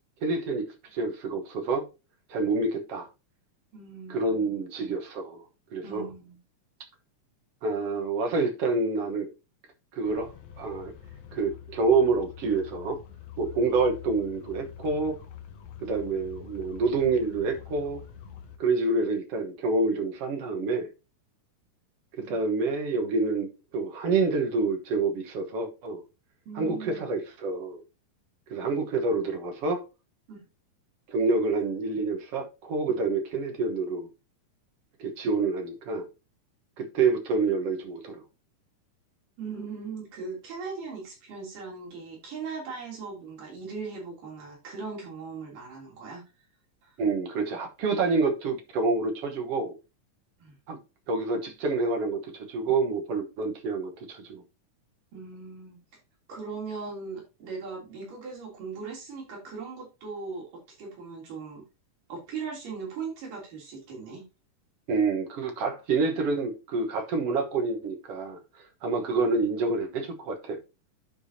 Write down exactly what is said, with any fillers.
캐네디언 익스피리언스가 없어서 잘 못 믿겠다. 음. 그런 식이었어. 그래서 음. 어, 와서 일단 나는 그걸 어, 그 경험을 얻기 위해서 뭐 봉사활동도 했고 그 다음에 뭐 노동일도 했고 그런 식으로 해서 일단 경험을 좀 산 다음에 그 다음에 여기는 또 한인들도 제법 있어서 어, 음. 한국 회사가 있어. 그래서 한국 회사로 들어가서 음. 경력을 한 일, 이 년 쌓고 그 다음에 캐네디언으로 이렇게 지원을 하니까 그때부터는 연락이 좀 오더라고. 음, 그 캐네디언 익스피리언스라는 게 캐나다에서 뭔가 일을 해보거나 그런 경험을 말하는 거야? 음, 그렇지. 학교 다닌 것도 경험으로 쳐주고 음. 학, 여기서 직장 생활한 것도 쳐주고 뭐 볼런티어한 것도 쳐주고. 음, 그러면 내가 미국에서 공부를 했으니까 그런 것도 어떻게 보면 좀 어필할 수 있는 포인트가 될 수 있겠네. 음, 그 가, 얘네들은 그 같은 문화권이니까 아마 그거는 인정을 해줄 것 같아.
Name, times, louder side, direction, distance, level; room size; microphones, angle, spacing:
voice 1, 0.2-1.9 2.3-3.1 4.1-5.5 5.7-6.1 7.6-9.3 9.9-10.9 11.3-13.0 13.4-15.2 15.8-18.0 18.6-20.9 22.1-26.0 26.6-27.8 28.5-29.8 31.1-34.1 35.0-36.1 36.8-38.2 47.0-49.8 50.7-50.8 51.1-54.4 64.9-68.4 68.8-70.6, right 3 dB, 60° right, 1.9 m, -27 dB
voice 2, 3.7-4.5 5.8-6.4 22.3-22.4 26.5-27.1 30.3-30.4 39.4-46.2 46.8-46.9 50.4-50.5 55.1-55.8 56.3-61.6 62.1-64.2, right 5 dB, 80° right, 4.7 m, -39 dB
sound 1, 10.0-18.6, left 9 dB, 65° left, 1.9 m, -45 dB
11.5 x 4.6 x 2.7 m
omnidirectional pair, 3.7 m